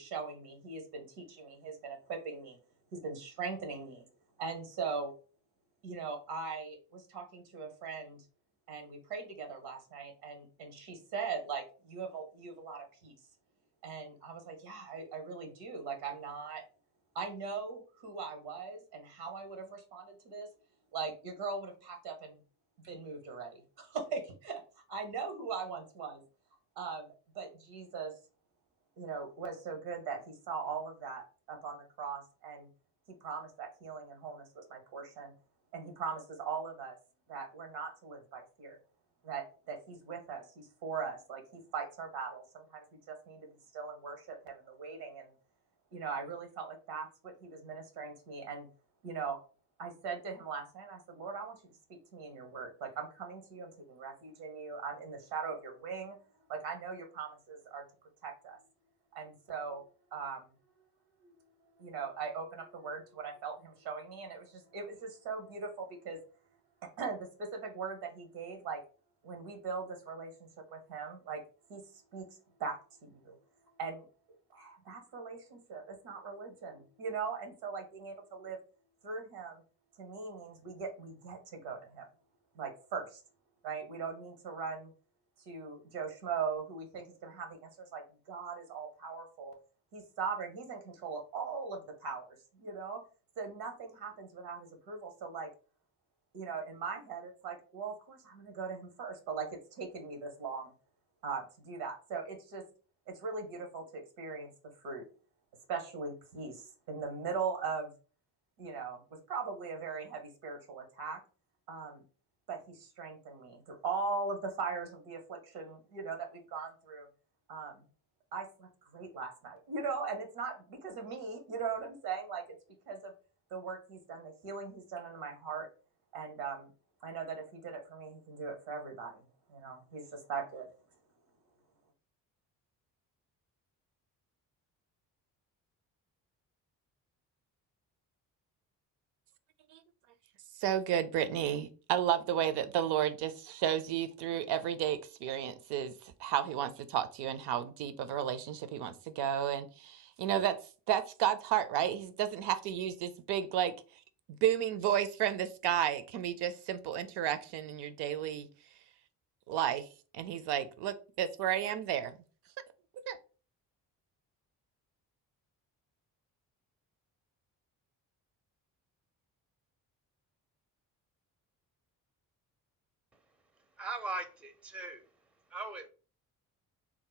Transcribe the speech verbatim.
showing me, he has been teaching me, he has been equipping me, he's been strengthening me. And so, you know, I was talking to a friend and we prayed together last night, and, and she said, like, you have a, you have a lot of peace. And I was like, yeah, I, I really do. Like, I'm not, I know who I was and how I would have responded to this. Like, your girl would have packed up and been moved already. Like, I know who I once was. Um, but Jesus, you know, was so good that he saw all of that up on the cross, and he promised that healing and wholeness was my portion. And he promises all of us that we're not to live by fear, that that he's with us, he's for us, like he fights our battles. Sometimes we just need to be still and worship him in the waiting. And, you know, I really felt like that's what he was ministering to me. And, you know, I said to him last night, I said, Lord, I want you to speak to me in your word. Like, I'm coming to you, I'm taking refuge in you, I'm in the shadow of your wing. Like, I know your promises are to protect us. And so, um, you know, I opened up the word to what I felt him showing me. And it was just, it was just so beautiful, because the specific word that he gave, like, when we build this relationship with him, like, he speaks back to you. And that's relationship. It's not religion, you know? And so, like, being able to live through him, to me, means we get, we get to go to him, like, first, right? We don't need to run to Joe Schmo, who we think is going to have the answers. Like, God is all powerful. He's sovereign. He's in control of all of the powers, you know? So nothing happens without his approval. So, like, you know, in my head, it's like, well, of course I'm going to go to him first, but, like, it's taken me this long uh, to do that. So it's just, it's really beautiful to experience the fruit, especially peace, in the middle of, you know, was probably a very heavy spiritual attack. Um, but he strengthened me through all of the fires of the affliction, you know, that we've gone through. Um, I slept great last night, you know, and it's not because of me, you know what I'm saying? Like, it's because of the work he's done, the healing he's done in my heart. And um, I know that if he did it for me, he can do it for everybody. You know, he's just that good. So good, Brittany. I love the way that the Lord just shows you through everyday experiences how he wants to talk to you and how deep of a relationship he wants to go. And, you know, that's that's God's heart, right? He doesn't have to use this big, like, booming voice from the sky. It can be just simple interaction in your daily life. And he's like, look, that's where I am there. I liked it too. Oh, it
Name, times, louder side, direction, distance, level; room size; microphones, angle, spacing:
voice 1, 0.0-2.6 2.9-4.0 4.4-5.1 5.8-8.2 8.7-13.1 13.8-16.6 17.1-20.5 20.9-22.4 22.8-24.6 24.9-26.2 26.8-28.1 29.0-31.2 31.5-32.7 33.2-35.3 35.7-37.0 37.3-38.8 39.2-45.3 45.9-48.7 49.0-49.4 49.8-51.6 51.9-56.2 56.5-57.8 58.2-58.6 59.1-59.8 60.1-60.5 61.2-61.3 61.6-66.2 66.8-68.8 69.2-71.4 71.7-72.3 72.6-73.4 73.8-74.1 74.5-78.6 79.0-79.6 80.0-82.1 82.5-83.2 83.6-84.9 85.5-89.6 89.9-92.3 92.5-93.0 93.4-95.5 96.3-100.7 101.2-102.6 103.1-105.0 105.7-107.9 108.6-111.2 111.7-112.0 112.5-117.1 117.5-117.8 118.3-122.6 122.9-123.1 123.5-125.7 126.1-126.7 127.0-130.7, right 5 dB, 85° right, 0.9 m, -40 dB
voice 2, 140.6-145.9 146.2-150.6 150.9-153.8 154.4-158.5 159.5-159.9 160.1-162.2 163.1-163.2, right 10 dB, 60° right, 0.5 m, -32 dB
voice 3, 173.8-175.1 175.5-175.9, right 2 dB, 5° right, 0.4 m, -39 dB
2.9 x 2.0 x 3.8 m
hypercardioid pair, 45°, 46 cm